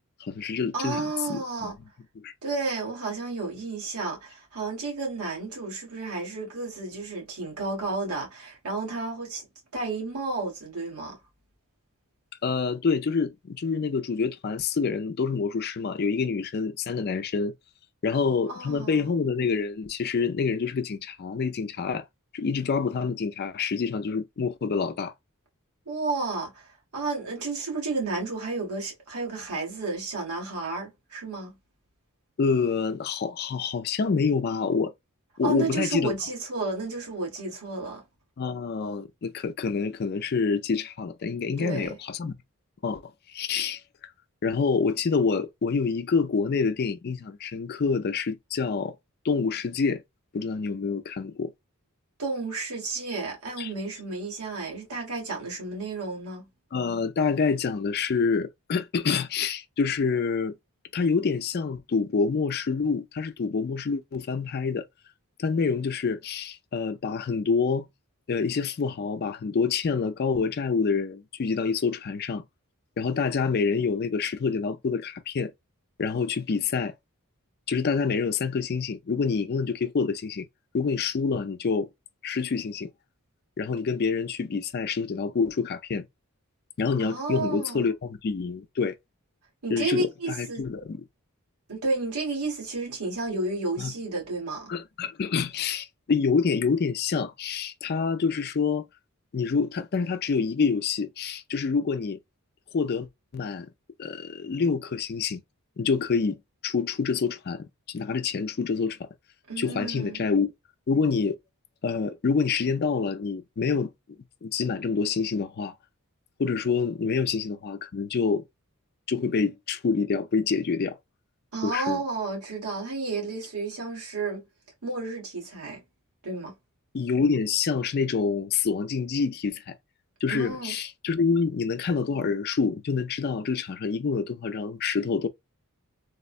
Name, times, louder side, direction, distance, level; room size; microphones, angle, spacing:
voice 1, 0.2-1.7 2.2-2.3 12.4-17.5 18.0-22.0 22.3-25.1 32.4-34.9 35.4-36.2 38.4-42.3 42.8-43.0 43.3-43.8 44.4-49.0 49.2-50.0 50.3-51.5 53.6-53.7 56.7-60.5 60.9-64.8 65.4-67.9 68.3-72.4 73.0-75.5 76.0-76.9 77.7-80.5 80.7-81.9 82.2-82.9 83.6-86.1 86.8-88.9 89.7-91.0 93.8-93.9 94.7-98.8 99.3-102.2 102.7-103.1 103.3-103.7 104.0-105.4 105.8-106.4 106.6-109.0 109.6-110.5 110.9-111.3 111.8-115.7 116.4-118.4 119.1-121.0 121.6-122.0 126.9-129.7 130.2-135.3, left 5 dB, 45° left, 0.4 m, -27 dB
voice 2, 0.7-1.7 2.4-9.4 9.7-11.2 18.5-19.0 25.9-31.6 35.4-38.0 41.6-42.0 52.2-56.5 87.0-87.9 89.6-90.6 91.7-94.7 109.5-110.2 121.5-124.4 124.8-125.8 126.2-126.5 130.3-130.7, right 3 dB, 85° right, 1.5 m, -32 dB
3.5 x 2.1 x 2.4 m
head